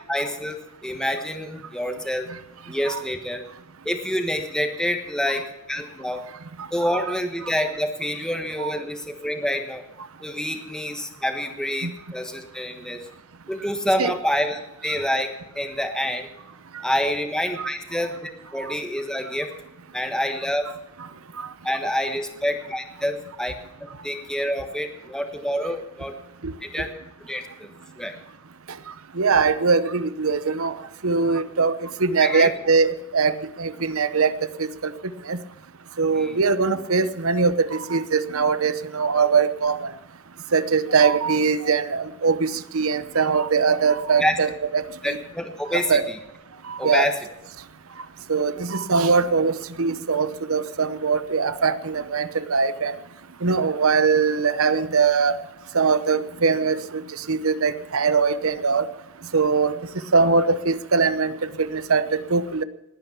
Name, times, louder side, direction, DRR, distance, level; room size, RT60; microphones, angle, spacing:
voice 1, 0.1-2.3 2.7-3.4 3.8-6.2 6.7-9.8 10.2-13.0 13.5-16.3 16.8-19.5 19.9-20.7 21.6-26.1 26.6-26.9 27.2-27.7 28.0-28.1 32.2-32.5 36.2-36.4 44.2-44.3 45.0-46.2 46.8-47.2, equal, 5° left, 5 dB, 1.3 m, -27 dB
voice 2, 29.1-30.8 31.0-34.3 34.6-34.9 35.3-35.4 36.0-39.9 40.5-45.2 45.7-46.0 46.7-47.1 48.3-52.9 53.4-55.4 55.7-58.9 59.3-59.7 60.1-62.6, right 5 dB, 80° right, 14 dB, 0.9 m, -22 dB
19.5 x 9.0 x 5.9 m, 0.94 s
head